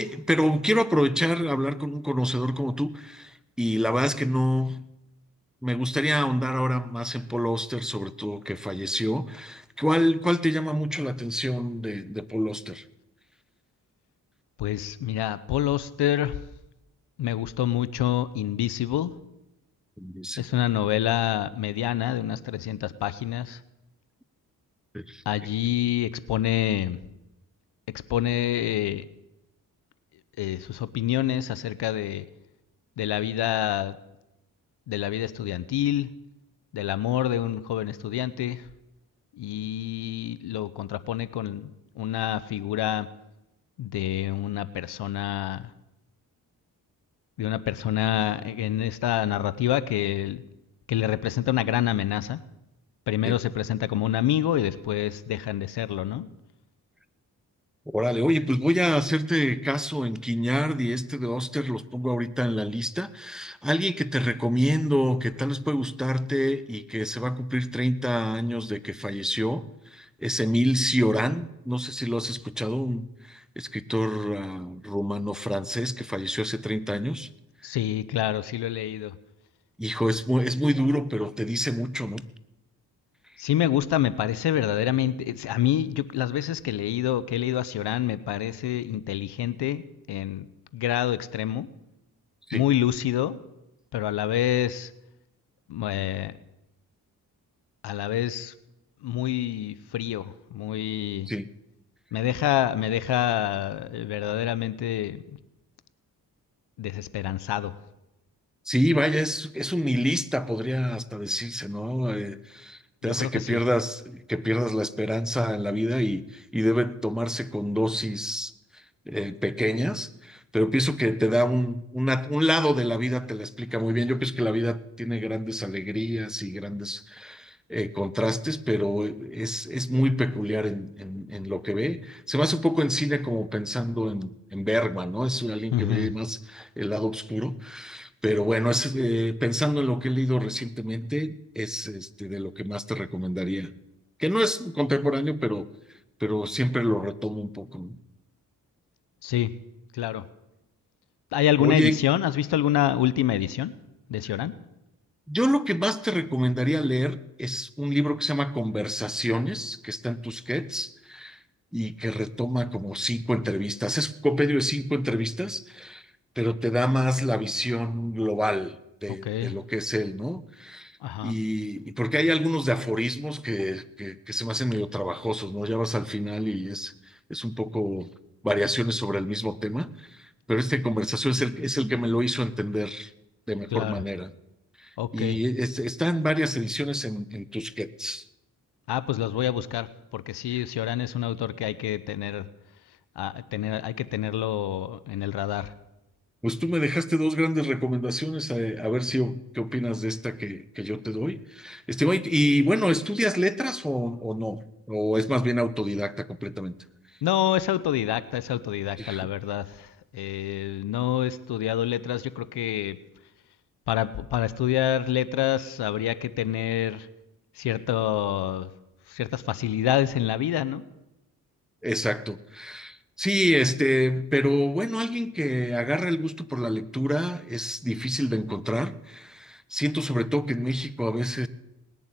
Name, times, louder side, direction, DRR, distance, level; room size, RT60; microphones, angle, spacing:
voice 1, 0.0-4.8 5.6-12.8 20.0-20.5 24.9-25.2 53.2-53.3 57.9-69.6 69.9-77.3 79.8-82.3 92.5-92.6 101.3-101.5 108.7-118.5 119.1-143.7 144.2-145.7 146.2-148.0 151.6-152.0 155.3-161.4 161.7-166.0 166.4-170.9 171.2-176.9 177.3-178.1 178.4-183.1 183.5-184.3 184.8-188.2 190.5-190.6 196.4-206.8 209.0-209.3 221.8-231.5, equal, ahead, 13 dB, 1.0 m, -27 dB
voice 2, 14.6-16.4 17.2-19.1 20.4-23.6 25.3-27.0 28.1-29.0 30.4-32.2 33.0-34.0 34.9-36.1 36.7-38.6 39.4-43.1 43.8-45.7 47.4-50.4 50.9-52.4 53.1-56.3 77.6-79.2 83.4-91.7 92.5-93.4 93.9-94.9 95.7-96.3 97.8-98.5 99.0-101.3 102.1-105.2 106.8-107.7 113.0-113.6 135.7-136.1 149.2-149.5 149.9-150.2 151.3-153.7 154.1-154.5 169.1-169.6 171.0-171.3 183.7-184.0 185.0-185.4 188.9-189.9 190.1-192.4 193.2-195.7 207.2-213.0 213.9-217.1 217.6-218.7 219.1-220.8, left 12 dB, 80° left, 16 dB, 0.8 m, -27 dB
19.5 x 7.1 x 9.9 m, 0.90 s
supercardioid pair, 50°, 40 cm